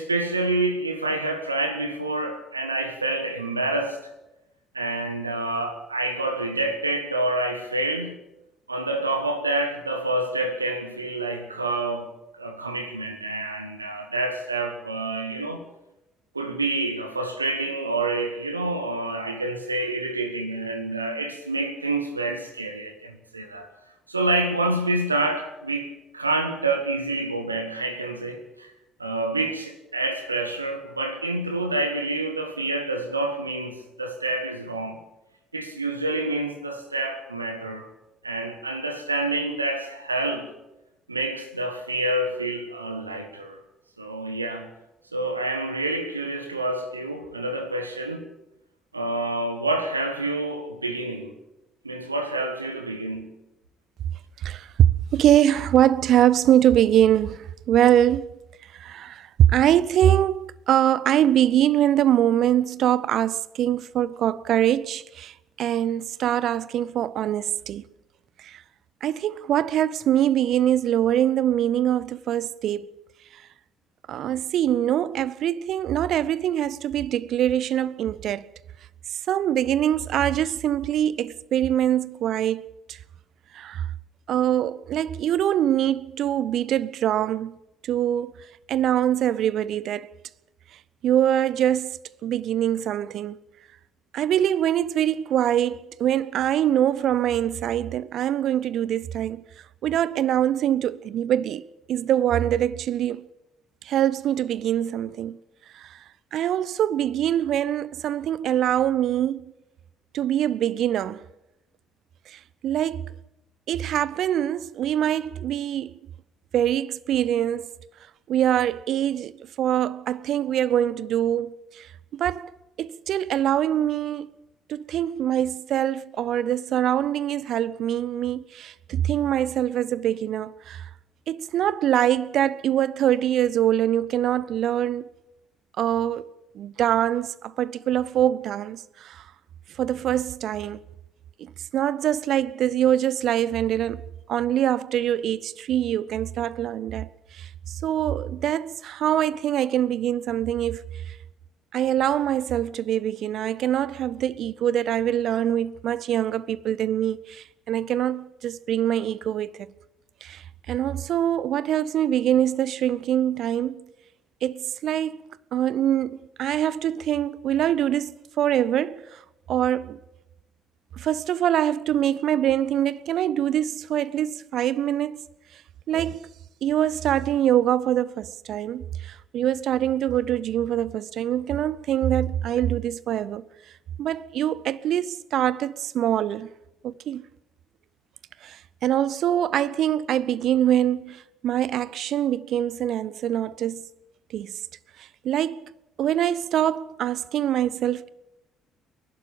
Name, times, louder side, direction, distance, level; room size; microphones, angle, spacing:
voice 1, 0.0-4.1 4.7-8.1 8.7-15.6 16.3-23.7 24.1-28.7 29.0-35.0 35.5-37.9 38.2-40.5 41.1-43.6 44.0-44.7 45.1-48.2 48.9-51.3 51.8-53.4, right 2 dB, 85° right, 1.5 m, -28 dB
voice 2, 54.4-58.3 58.7-67.8 68.4-68.6 69.0-72.9 73.3-73.4 74.1-78.5 79.3-83.0 83.5-83.9 84.3-87.5 87.8-90.1 91.0-93.4 94.1-99.4 99.8-101.6 101.9-103.2 103.8-105.4 105.7-106.0 106.3-109.4 110.1-111.2 112.3-113.1 113.7-115.9 116.5-117.7 118.3-122.5 122.8-124.3 124.7-130.9 131.3-135.1 135.8-136.3 136.5-139.2 139.8-140.8 141.4-144.0 144.3-151.2 151.7-159.5 160.2-163.8 164.4-165.2 165.5-169.2 169.5-170.0 171.0-175.2 175.9-176.2 176.6-183.4 184.0-186.5 186.8-187.3 188.4-193.9 194.3-194.6 195.0-195.7 196.0-198.1, right 11 dB, 55° right, 0.7 m, -24 dB
30.0 x 12.0 x 8.8 m
figure-of-eight pair, 50°, 0 cm